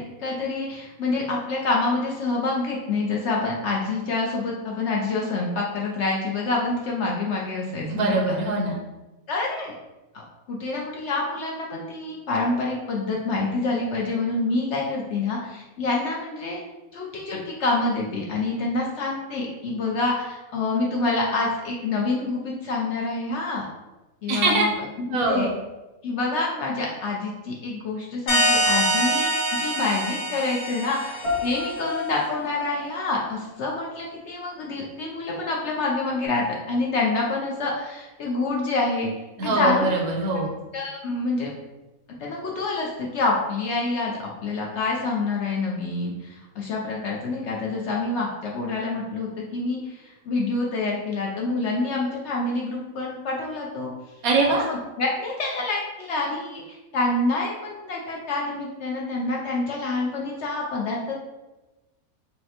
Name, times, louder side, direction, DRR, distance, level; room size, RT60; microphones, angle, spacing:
voice 1, 0.0-8.4 9.3-9.7 10.5-16.6 16.9-23.7 24.2-24.7 25.3-25.5 26.0-39.1 39.4-40.0 40.7-41.5 42.2-53.9 54.7-61.1, left 3 dB, 65° left, -2 dB, 0.8 m, -27 dB
voice 2, 7.9-8.8 24.3-24.6 25.1-25.5 39.4-40.5 54.2-54.6, right 3 dB, 75° right, 0 dB, 1.2 m, -23 dB
sound 1, 28.3-31.7, equal, 85° left, 1.5 m, -24 dB
sound 2, 31.2-34.2, left 4 dB, 40° left, 1.3 m, -33 dB
5.5 x 2.1 x 2.9 m, 1.1 s
omnidirectional pair, 1.5 m